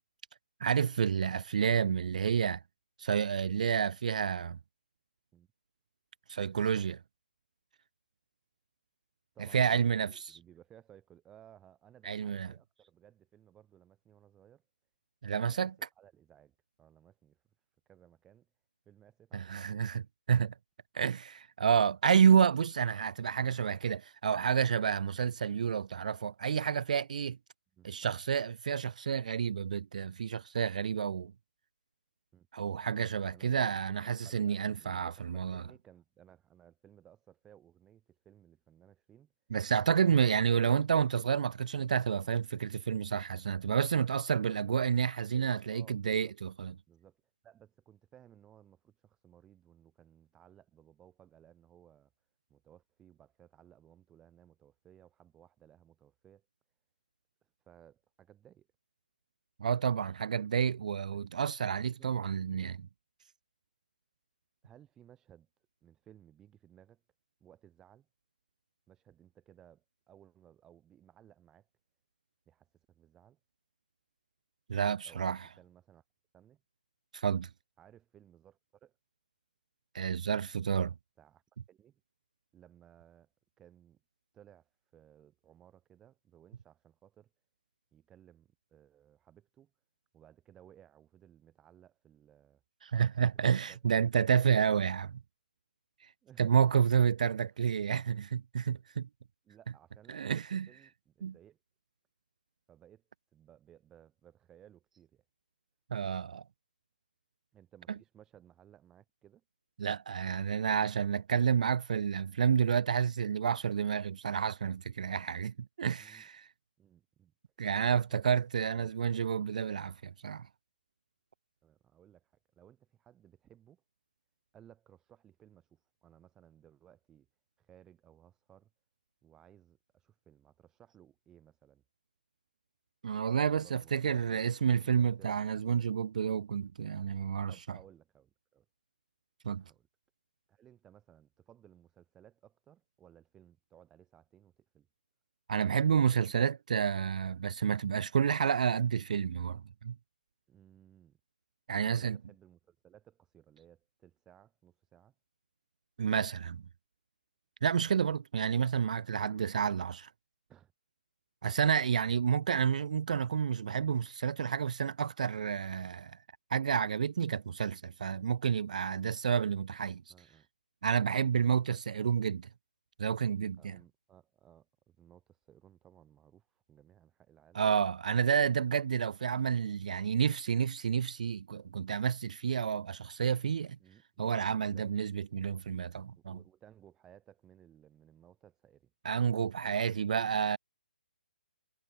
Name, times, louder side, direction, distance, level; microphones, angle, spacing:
voice 1, 0.6-2.6 3.0-4.6 6.3-7.0 9.5-10.1 12.0-12.5 15.2-15.7 19.3-20.0 20.3-20.5 20.9-27.4 27.8-31.3 32.5-35.6 39.5-46.7 59.6-62.9 74.7-75.4 77.1-77.5 79.9-80.9 92.8-95.2 96.4-99.1 100.1-100.7 101.2-101.3 105.9-106.4 109.8-116.5 117.6-120.4 133.0-137.8 139.4-139.6 145.5-149.9 151.7-152.2 156.0-156.6 157.6-160.1 161.4-166.2 166.5-170.0 170.8-172.5 173.0-173.8 177.5-183.8 184.2-186.4 189.0-190.6, right 7 dB, 50° right, 0.4 m, -30 dB
voice 2, 9.3-14.6 15.3-15.7 16.0-17.4 17.9-18.5 18.9-20.0 27.8-28.1 32.3-32.5 33.3-39.3 45.3-46.3 46.9-52.1 52.5-56.5 57.4-58.7 61.1-61.2 62.0-62.2 64.6-65.5 65.8-67.0 67.4-68.1 68.9-71.7 72.5-73.4 75.0-76.0 76.3-76.6 77.8-78.9 81.2-81.4 81.7-82.0 82.5-83.3 83.6-84.0 84.3-87.3 87.9-89.7 90.1-92.6 93.5-94.6 96.2-96.6 97.5-97.6 99.4-101.6 102.7-103.0 103.3-105.2 107.5-109.4 116.0-116.3 116.8-117.3 117.9-118.3 118.7-119.5 121.6-123.8 124.5-127.3 127.6-128.7 129.2-131.8 134.8-135.4 137.5-138.7 139.6-139.9 140.5-144.9 150.5-151.2 151.9-155.1 157.8-158.0 160.5-160.7 170.1-170.5 173.6-177.7 183.8-184.4 184.7-184.8 186.2-188.9, right 11 dB, 10° right, 2.0 m, -60 dB
hypercardioid pair, 165°, 5 cm